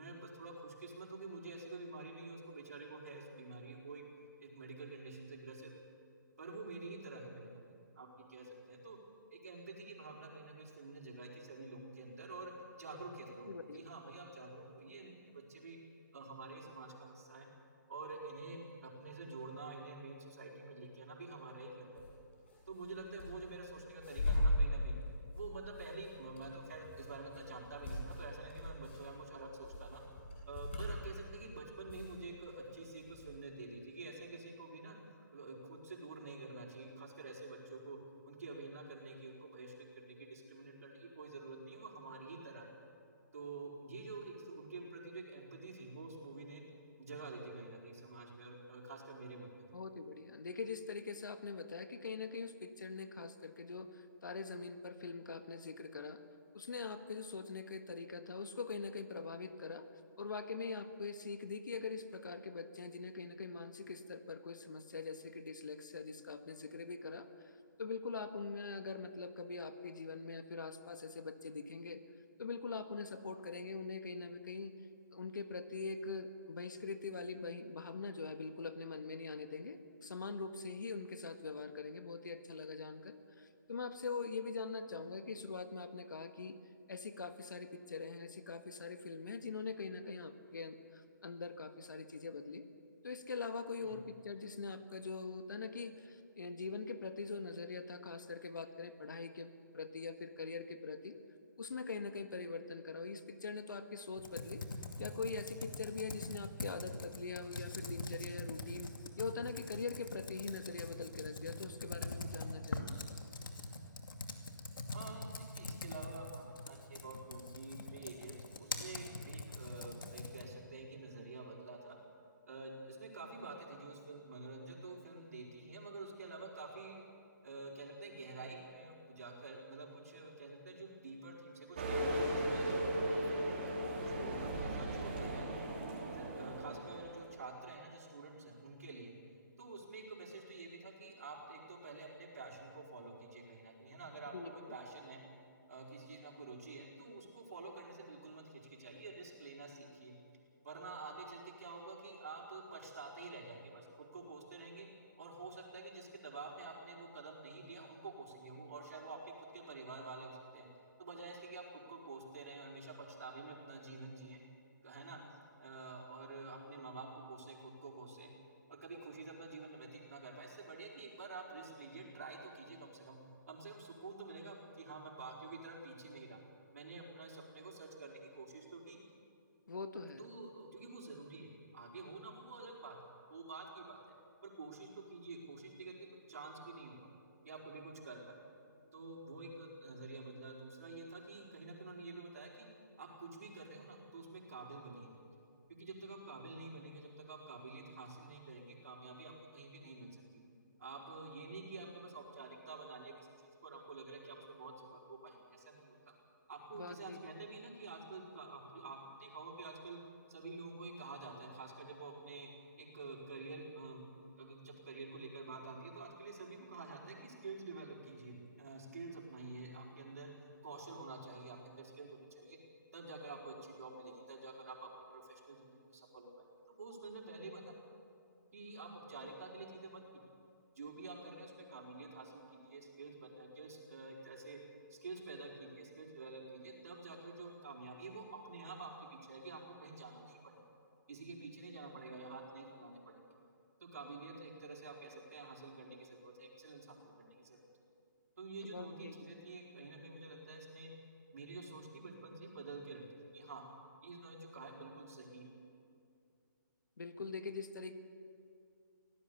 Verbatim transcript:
मैं बस थोड़ा खुशकिस्मत हूँ कि मुझे ऐसी कोई बीमारी नहीं है, उसको बेचारे को है ऐसी बीमारी है, वो एक, एक मेडिकल कंडीशन से ग्रसित, पर वो मेरी ही तरह है, आप ये कह सकते हैं। तो एक एम्पैथी की भावना कहीं ना कहीं इस फिल्म ने जगाई थी सभी लोगों के अंदर और जागरूक किया था कि हाँ भाई आप जागरूक होइए, बच्चे भी हमारे ही समाज का हिस्सा है और इन्हें अपने से जोड़ना, इन्हें मेन सोसाइटी में लेके आना भी हमारा ही करना है। तो मुझे लगता है वो जो मेरा सोचने का तरीका था ना कहीं ना कहीं वो मतलब पहले ही, मैं तो खैर इस बारे में इतना जानता भी नहीं था, तो ऐसा नहीं कि मैं बच्चों का कुछ अलग सोचता था, पर आप कह सकते हैं कि बचपन में मुझे एक अच्छी सीख उस फिल्म ने दे दी थी कि ऐसे किसी को भी ना खुद से दूर नहीं करना चाहिए, खासकर ऐसे बच्चों को उनकी अवहेलना करने की, उनको बहिष्कृत करने की, डिस्क्रिमिनेट करने की कोई ज़रूरत नहीं है, वो हमारी ही तरह है। तो ये जो उनके प्रति जो एक एम्पैथी थी वो उस मूवी ने जगह दी थी कहीं ना कहीं समाज में, खासकर मेरे मन में। बहुत ही बढ़िया। देखिए, जिस तरीके से आपने बताया कि कहीं न कहीं उस पिक्चर ने ख़ास करके जो तारे ज़मीन पर फ़िल्म का आपने ज़िक्र करा, उसने आपके जो सोचने का तरीका था, उसको कहीं न कहीं प्रभावित करा और वाक़ई में आपको ये सीख दी कि अगर इस प्रकार के बच्चे हैं, जिन्हें कहीं न कहीं मानसिक स्तर पर कोई समस्या जैसे कि डिस्लेक्सिया जिसका आपने ज़िक्र भी करा, तो बिल्कुल आप उनमें अगर मतलब कभी आपके जीवन में या फिर आस-पास ऐसे बच्चे दिखेंगे, तो बिल्कुल आप उन्हें सपोर्ट करेंगे, उन्हें कहीं न कहीं उनके प्रति एक बहिष्कृति वाली बहि भावना जो है बिल्कुल अपने मन में नहीं आने देंगे। समान रूप से ही उनके साथ व्यवहार करेंगे। बहुत ही अच्छा लगा जानकर। तो मैं आपसे वो ये भी जानना चाहूँगा कि शुरुआत में आपने कहा कि ऐसी काफ़ी सारी पिक्चरें हैं, ऐसी काफ़ी सारी फ़िल्में हैं जिन्होंने कहीं न कहीं आपके अंदर काफ़ी सारी चीज़ें बदली। तो इसके अलावा कोई और पिक्चर जिसने आपका जो होता है ना कि अ, जीवन के प्रति जो नज़रिया था, ख़ास करके बात करें पढ़ाई के प्रति या फिर करियर के प्रति, उसमें कहीं न कहीं परिवर्तन करा हो? इस पिक्चर ने तो आपकी सोच बदली, या कोई ऐसी पिक्चर भी है जिसने आपकी आदत बदली हो या फिर दिनचर्या या रूटीन, ये होता है ना कि करियर के प्रति ही नज़रिया बदल के रख दिया, तो उसके बारे में भी जानना चाहेंगे? हाँ, इसके अलावा एक और मूवी भी है, उसमें भी अ, एक कह सकते हैं कि नज़रिया बदला था। अ, इसमें काफ़ी बातें थी जो उस फिल्म मनोरंजन तो फिल्म देती है, मगर उसके अलावा काफ़ी कह सकते हैं गहराई में जाकर, मतलब कुछ कह सकते हैं जो डीपर थीम से कुछ खासकर जो छात्र हैं ना, जो स्टूडेंट्स हैं उनके लिए, तो उसमें एक मैसेज तो ये भी था कि आप एक तो पहले अपने पैशन को फॉलो कीजिए कहीं ना कहीं, है ना। अगर आपका कोई पैशन है, अ, किसी चीज़ में आपको रुचि है, तो उसको फॉलो करने से बिल्कुल मत हिचकिचाइए, रिस्क लेना सीखिए, वरना आगे चल के क्या होगा कि आप पछताते ही रह जाएंगे, बस खुद को कोसते रहेंगे, और हो सकता है कि जिसके दबाव में आपने वो कदम नहीं लिया उनको कोसेंगे वो, और शायद वो आपके खुद के परिवार वाले हो सकते हैं। तो बजाय इसके कि आप खुद को कोसते रहें, हमेशा पछतावे में अपना जीवन जिए, है ना, अ, और अपने माँ बाप को कोसें, खुद को कोसें, और कभी खुशी से अपना जीवन व्यतीत ना कर पाए, इससे बढ़िया कि एक बार आप रिस्क लीजिए, ट्राई तो कीजिए, कम से कम कम से कम सुकून तो मिलेगा कि हाँ मैं बाकियों की तरह पीछे नहीं रहा, मैंने अपना सपने को सच करने की कोशिश तो की। वो तो है। तो क्योंकि वो ज़रूरी है, आगे हो ना हो वो अलग बात है, वो बात की बात है, पर कोशिश तो कीजिए, कोशिश नहीं करके तो चांस भी नहीं होगा कि आप कभी कुछ कर पाए। तो वो एक नज़रिया बदला। दूसरा ये था कि कहीं ना कहीं उन्होंने ये भी बताया कि आप कुछ भी कर रहे हो ना तो उसमें काबिल बनिए, क्योंकि जब तक आप काबिल नहीं बनेंगे, जब तक आप काबिलियत हासिल नहीं करेंगे, कामयाबी आपको कहीं भी नहीं मिल सकती। आप ये नहीं कि आपने बस औपचारिकता बना लिया किसी चीज़ को और आपको लग रहा है कि आप उसमें बहुत सफल हो पाएंगे, ऐसा नहीं होता। आपको जैसे आज वाक़ई। कहते भी ना कि आजकल का- आप आप देखा होगा कि आजकल सभी लोगों को ये कहा जाता है, खासकर जब वो अपने एक करियर, जब करियर को लेकर बात आती है, तो आजकल ये सभी को कहा जाता है कि स्किल्स डेवलप कीजिए, स्किल्स अपनाइए, आपके अंदर कौशल होना चाहिए, आपके अंदर स्किल्स होनी चाहिए, तब जाकर आपको अच्छी जॉब मिलेगी, तब जाकर आप अपनी प्रोफेशनल जिंदगी में सफल हो पाएंगे। तो वो उस फिल्म में पहले ही बता कि आप औपचारिकता के लिए चीज़ें मत कीजिए, जो भी आप कर रहे हैं उसमें काबिलियत हासिल कीजिए, स्किल्स स्किल्स एक तरह से स्किल्स पैदा कीजिए, स्किल्स डेवलप कीजिए, तब जाकर जो कामयाबी है वो अपने आप आपके पीछे आएगी, आपको कहीं जाना नहीं पड़ेगा, किसी के पीछे नहीं जाना पड़ेगा या हाथ नहीं फैलाने पड़ेंगे। तो काबिलियत एक तरह से आप कह सकते हैं हासिल करने की ज़रूरत है, एक्सेलेंस हासिल करने की ज़रूरत है। तो ये जो दो तीन वाक़ई। चीज़ें थी, कहीं ना कहीं मुझे लगता है इसने मेरी जो सोच थी बचपन से ही बदल के रखी थी कि हाँ ये इन्होंने जो कहा है बिल्कुल सही है। बिल्कुल, देखिए जिस तरीके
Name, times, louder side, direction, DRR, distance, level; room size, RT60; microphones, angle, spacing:
voice 1, 0.0-4.0 4.4-5.7 6.4-9.0 9.3-15.8 16.1-17.5 17.9-22.0 22.7-25.0 25.3-30.0 30.5-35.0 35.3-38.0 38.2-42.7 43.3-46.6 47.0-49.5 93.8-93.9 114.9-122.0 122.5-127.0 127.4-132.8 133.0-135.7 136.1-139.1 139.6-145.2 145.7-150.1 150.6-154.9 155.2-160.7 161.0-164.4 164.8-165.2 165.6-168.3 168.7-173.2 173.5-176.4 176.7-179.0 180.2-183.0 183.3-184.1 184.4-187.1 187.4-188.4 188.9-192.7 193.0-195.1 195.7-200.4 200.8-206.1 206.5-210.0 210.3-212.5 212.8-220.3 220.6-222.6 222.9-227.8 228.5-230.2 230.7-234.6 234.9-240.7 241.1-243.3 243.8-247.7 248.4-250.9 251.3-253.6 254.0-255.5, right 3 dB, 50° right, -1 dB, 4.6 m, -49 dB
voice 2, 13.5-13.8 49.7-56.2 56.5-59.9 60.2-67.5 67.8-72.0 72.4-74.7 75.1-86.6 86.9-92.6 93.0-101.2 101.6-104.6 105.0-113.0 144.3-144.5 179.7-180.2 206.7-207.2 248.7-249.1 257.0-257.9, left 4 dB, 65° left, 8 dB, 1.5 m, -43 dB
sound 1, 22.0-22.1 22.5-23.3 23.6-31.4 31.9-32.6 32.9-33.3, left 1 dB, 35° left, 7.8 m, -37 dB
Computer keyboard, 104.2-120.6, left 2 dB, 85° left, 2.4 m, -44 dB
Truck-Uphill, 131.8-137.3, right 1 dB, 30° right, 2.9 m, -37 dB
26.0 x 17.0 x 7.0 m, 2.5 s
hypercardioid pair, 180°, 11 cm